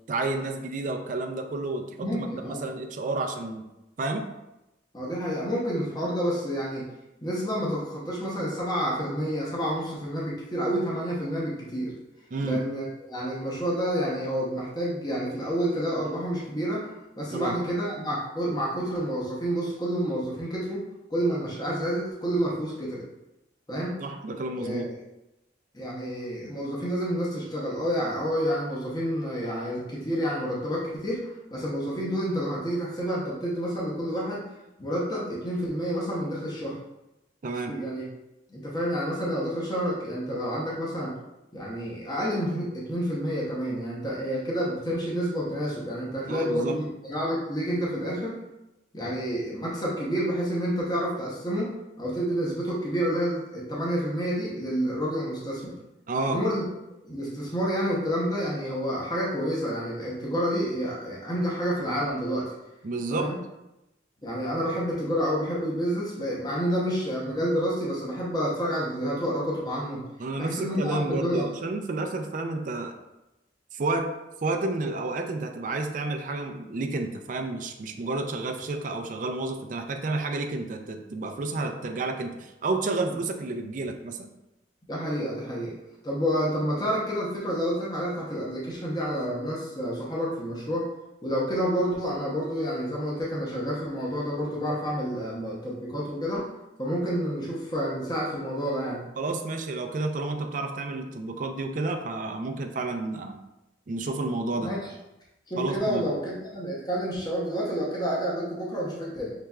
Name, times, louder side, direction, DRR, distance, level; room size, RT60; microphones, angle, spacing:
voice 1, 0.1-3.7 4.0-4.3 12.3-12.7 17.3-17.6 24.0-24.9 37.4-37.7 46.3-46.8 56.1-56.4 62.8-63.3 70.2-72.9 73.7-74.2 74.4-84.3 99.2-103.4 103.9-104.7 105.6-106.0, right 2 dB, 45° right, 4 dB, 0.4 m, -30 dB
voice 2, 2.0-2.6 4.9-6.9 7.2-11.9 12.4-16.9 17.2-20.8 21.1-23.0 23.7-24.0 24.6-24.9 25.7-34.4 34.8-36.8 37.7-38.0 38.5-41.1 41.5-48.4 48.9-51.7 52.0-55.7 56.3-56.6 57.0-62.5 63.1-63.4 64.2-70.0 70.4-71.5 84.9-85.7 86.0-90.9 91.2-96.5 96.8-99.0 104.5-104.8 105.5-109.3, equal, 20° left, -6 dB, 0.8 m, -29 dB
5.7 x 3.3 x 2.3 m, 0.94 s
head